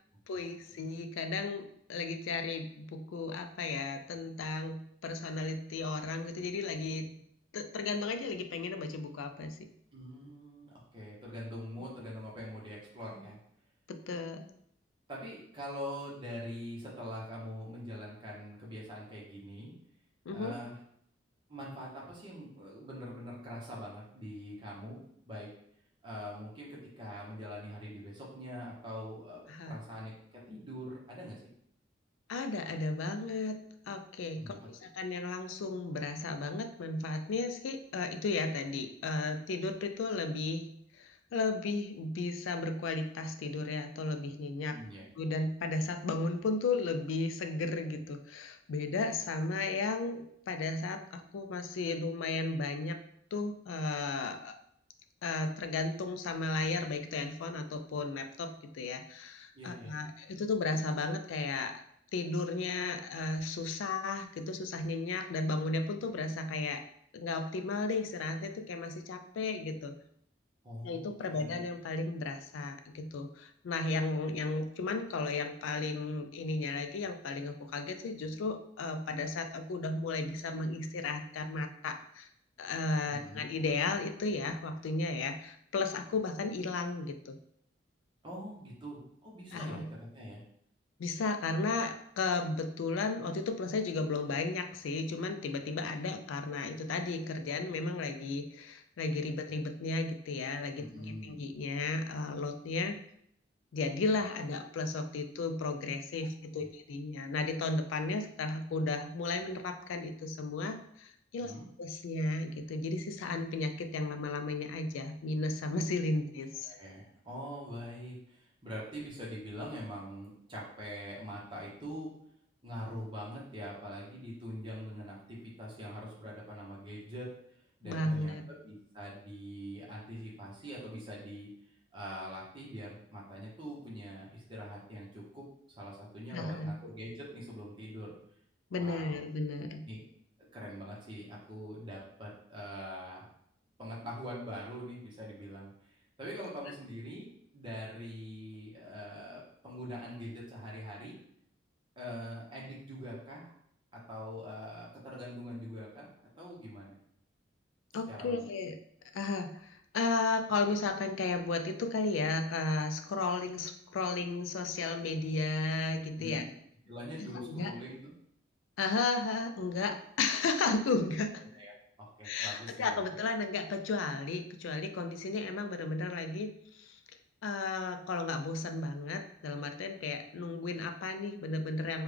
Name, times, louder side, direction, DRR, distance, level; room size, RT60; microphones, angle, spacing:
voice 1, 0.3-1.6 1.9-7.1 7.5-9.6 13.9-14.5 20.3-20.5 29.5-29.8 32.3-44.8 45.2-53.0 53.3-54.6 55.2-61.8 62.1-66.8 67.1-70.0 70.8-82.3 82.6-87.4 89.5-89.9 91.0-103.0 103.7-111.5 111.8-116.7 127.8-128.4 136.3-136.8 138.7-139.9 157.9-158.8 159.1-166.4 167.2-167.7 168.8-171.4 172.2-176.5 176.8-177.0 177.4-182.0, left 3 dB, 80° left, 8 dB, 0.3 m, -34 dB
voice 2, 9.9-13.4 15.1-19.7 20.3-20.8 21.5-25.5 26.0-31.5 34.4-34.6 44.7-45.1 59.5-59.9 70.6-71.6 83.1-83.4 88.2-90.4 100.8-101.4 106.6-106.7 111.4-111.6 116.6-122.1 122.6-127.3 127.8-131.5 131.9-135.4 135.8-138.1 138.7-139.2 139.8-140.0 140.5-143.2 143.8-147.3 147.5-151.2 152.0-153.5 153.9-156.1 156.4-157.0 158.1-158.5 166.2-166.5 166.9-168.1 171.5-171.7 172.0-173.0, equal, 25° right, -5 dB, 0.9 m, -44 dB
3.4 x 2.3 x 3.3 m, 0.69 s
head